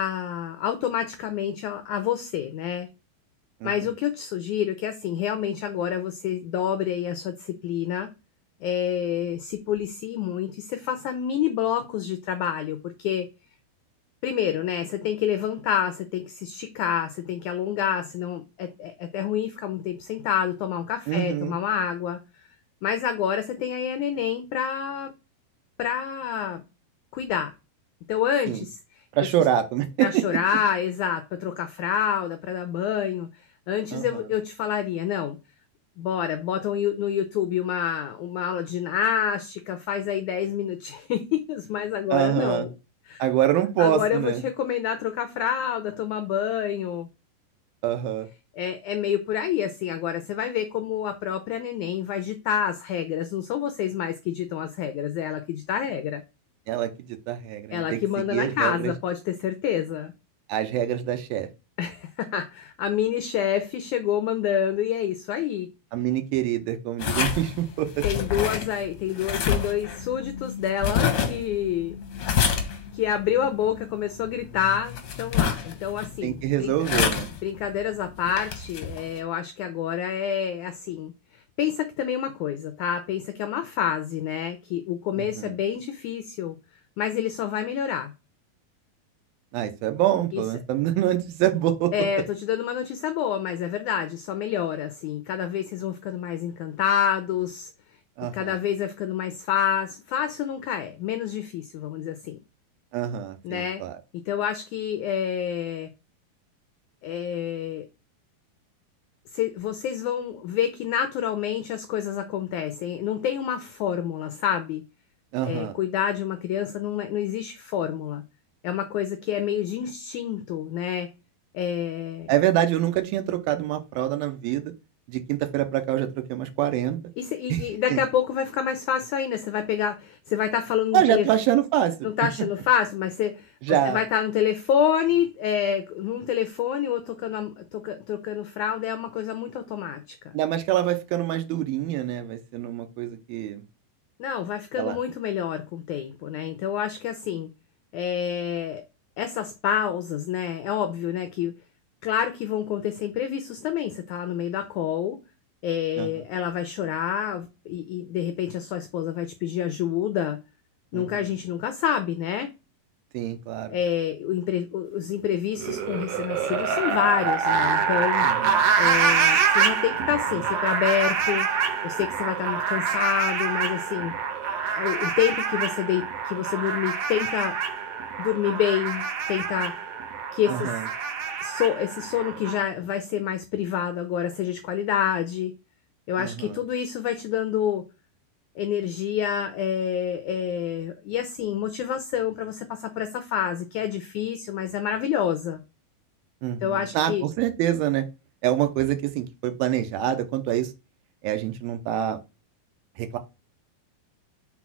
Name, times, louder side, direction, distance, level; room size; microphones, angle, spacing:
voice 1, 0.0-2.9 3.6-8.1 8.6-13.3 14.2-22.2 22.8-25.1 25.8-26.6 27.1-27.5 28.1-28.8 30.0-33.3 33.7-35.4 36.0-42.7 43.1-43.2 43.8-47.1 48.6-56.2 57.7-60.1 61.8-65.7 68.0-72.0 72.9-76.7 77.4-81.1 81.6-86.6 87.0-88.1 90.3-90.4 91.9-97.7 98.3-102.4 103.4-103.8 104.1-105.9 107.0-107.9 109.3-114.8 115.5-118.2 118.6-121.1 121.5-122.3 127.2-131.3 132.0-133.5 133.9-140.2 144.2-147.5 147.9-148.8 149.2-151.5 152.0-155.2 155.6-160.4 160.9-162.5 163.7-168.3 168.8-171.5 171.8-174.1 174.7-177.5 178.2-179.0 179.3-179.7 180.3-180.7 181.4-185.5 186.1-187.9 188.6-195.6 196.6-197.3, left 9 dB, 85° left, 1.7 m, -27 dB
voice 2, 21.1-21.5 28.5-28.7 29.1-30.4 33.9-34.3 42.1-42.7 43.2-44.4 47.8-48.3 56.7-58.9 60.5-61.5 65.9-68.1 76.2-77.3 85.2-85.5 89.5-91.9 98.2-98.6 102.9-104.0 115.3-115.8 122.3-124.7 125.1-127.0 127.5-128.0 130.9-132.1 133.6-134.0 140.3-143.6 144.8-145.0 156.0-156.1 160.9-161.4 163.1-163.8 168.2-168.6 180.5-180.9 186.2-186.6 196.4-198.1 198.4-200.7 201.2-202.2 203.0-203.2, right 12 dB, 85° right, 2.5 m, -25 dB
sound 1, 67.0-79.2, left 7 dB, 70° left, 1.3 m, -28 dB
sound 2, 165.5-182.6, right 6 dB, 70° right, 1.5 m, -26 dB
5.9 x 4.1 x 5.9 m
omnidirectional pair, 4.3 m